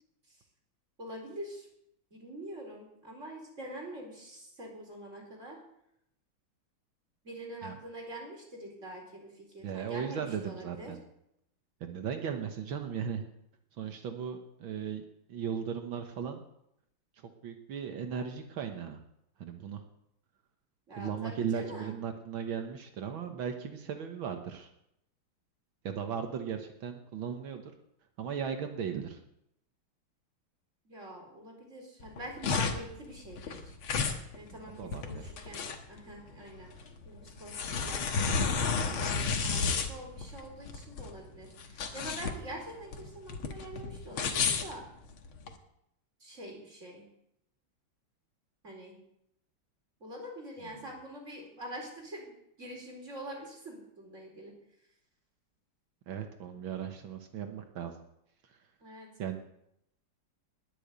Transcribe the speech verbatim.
Olabilir. Bilmiyorum. Ama hiç denenmemiş tabii o zamana kadar. Birinin aklına gelmiştir illaki bu fikir. Ha, E, o yüzden gelmemiş de dedim olabilir. zaten. Ya neden gelmesin canım yani. Sonuçta bu e, yıldırımlar falan çok büyük bir enerji kaynağı. Hani bunu Ya kullanmak tabii illaki birinin canım. aklına gelmiştir ama belki bir sebebi vardır. Ya da vardır, gerçekten kullanılıyordur ama yaygın değildir. Ya olabilir. Ha, belki maliyetli bir şeydir. Yani O tamam da biz olabilir. konuşurken aha, aynen. Biz konuşurken maliyetli ol- bir şey olduğu için de olabilir. Ya da belki gerçekten kimsenin aklına gelmemiş de olabilir da şey bir şey. Hani olabilir yani sen bunu bir araştır, girişimci olabilirsin bununla ilgili. Evet, onun bir araştırmasını yapmak lazım. Evet. Yani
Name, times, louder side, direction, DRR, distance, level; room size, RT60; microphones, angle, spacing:
voice 1, 1.0-1.7 2.1-5.6 7.2-10.9 20.9-21.9 30.8-33.6 34.3-44.8 46.2-47.1 48.6-49.0 50.0-54.5 58.8-59.4, right 1 dB, 35° right, 0 dB, 4.6 m, -45 dB
voice 2, 9.6-11.0 11.8-13.2 13.8-15.0 15.3-16.4 17.2-19.0 19.4-19.8 21.0-24.7 25.8-27.7 28.2-29.2 34.8-35.2 56.1-57.9 59.2-59.4, right 7 dB, 75° right, 5 dB, 1.9 m, -37 dB
sound 1, 32.0-45.5, left 5 dB, 85° left, 2.3 m, -32 dB
20.5 x 7.1 x 8.2 m, 0.78 s
omnidirectional pair, 2.2 m